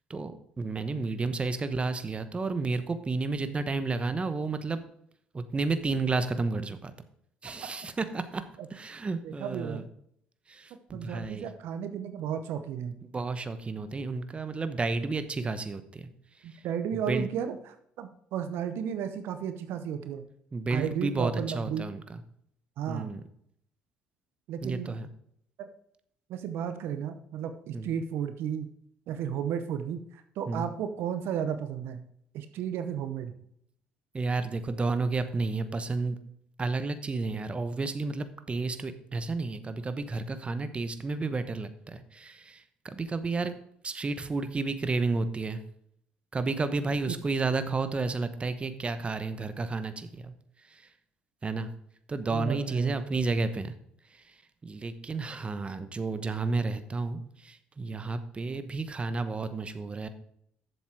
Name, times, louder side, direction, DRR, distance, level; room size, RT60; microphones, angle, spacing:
voice 1, 0.1-4.8 5.3-6.9 7.4-8.4 8.7-9.8 10.5-11.5 13.1-16.1 16.4-16.6 16.9-17.3 20.5-22.2 22.9-23.2 24.6-25.1 27.7-27.9 30.5-30.6 34.1-36.1 36.6-43.5 43.8-45.6 46.3-50.3 50.7-50.9 51.4-51.7 52.1-53.7 54.1-54.3 54.6-60.1, right 3 dB, 30° right, 11 dB, 1.0 m, -31 dB
voice 2, 9.2-9.9 10.9-13.0 16.4-20.2 20.7-21.8 22.8-23.1 24.5-24.9 25.6-25.7 26.3-28.7 29.1-32.0 32.3-33.4 47.1-47.2 52.3-53.0, right 8 dB, 70° right, 9 dB, 0.8 m, -33 dB
7.7 x 7.2 x 4.7 m, 0.69 s
supercardioid pair, 70°, 4 cm